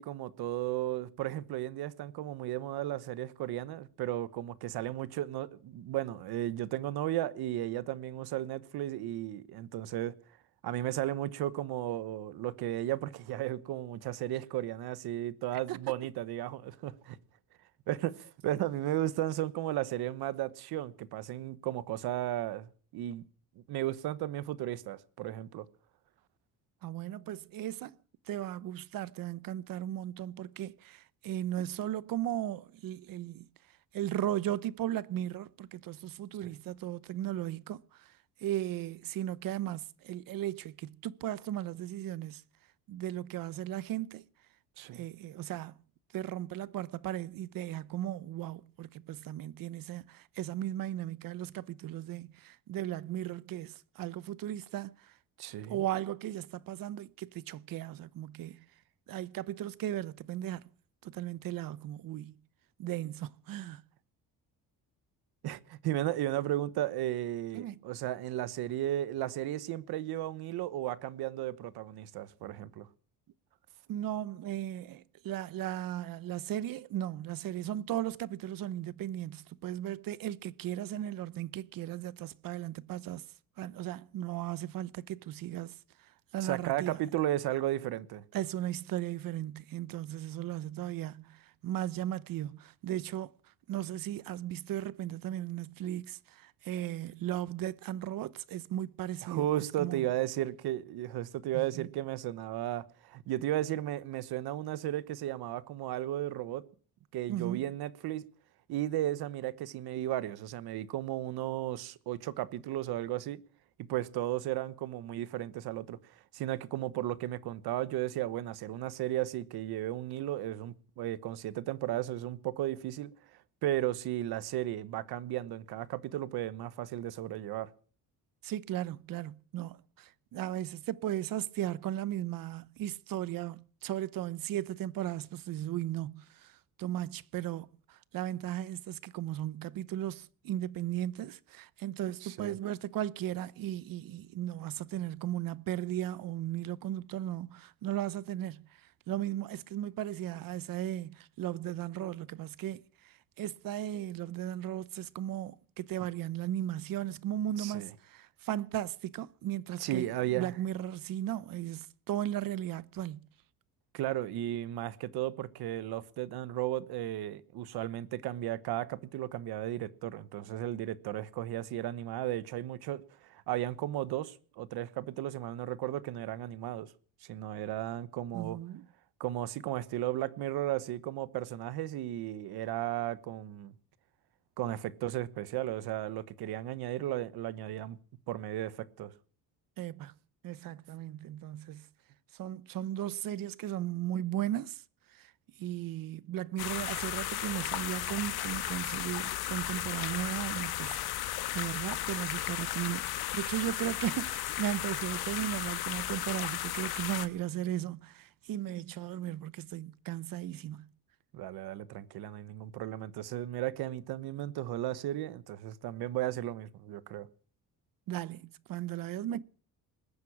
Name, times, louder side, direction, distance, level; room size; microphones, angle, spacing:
voice 1, 0.0-10.1 10.6-17.2 17.9-23.2 23.7-25.7 36.4-36.5 44.8-45.0 55.4-55.8 65.4-72.9 86.4-88.2 99.2-106.6 107.1-108.2 108.7-113.4 113.9-116.0 116.3-123.1 123.6-127.7 142.2-142.6 157.6-157.9 159.8-160.5 163.9-176.9 177.2-178.6 179.2-183.7 184.6-188.0 188.3-189.1 211.3-217.3, right 14 dB, 85° right, 1.2 m, -34 dB
voice 2, 26.8-28.0 28.3-33.5 33.9-38.1 38.4-42.4 42.9-44.2 44.9-45.7 46.1-55.1 55.6-58.6 59.1-60.6 61.0-62.3 62.8-63.8 67.5-67.7 73.9-83.2 83.6-85.8 86.3-87.0 88.3-93.3 93.7-99.5 99.8-100.1 101.5-101.9 107.3-107.6 128.4-148.7 149.1-163.2 178.3-178.9 189.8-190.1 190.4-191.9 192.3-194.8 195.1-195.3 195.6-201.0 201.5-210.9 218.1-219.4, right 12 dB, 65° right, 0.8 m, -36 dB
sound 1, 196.6-207.3, left 13 dB, 80° left, 1.4 m, -35 dB
20.5 x 9.7 x 7.2 m
cardioid pair, 145°, 37 cm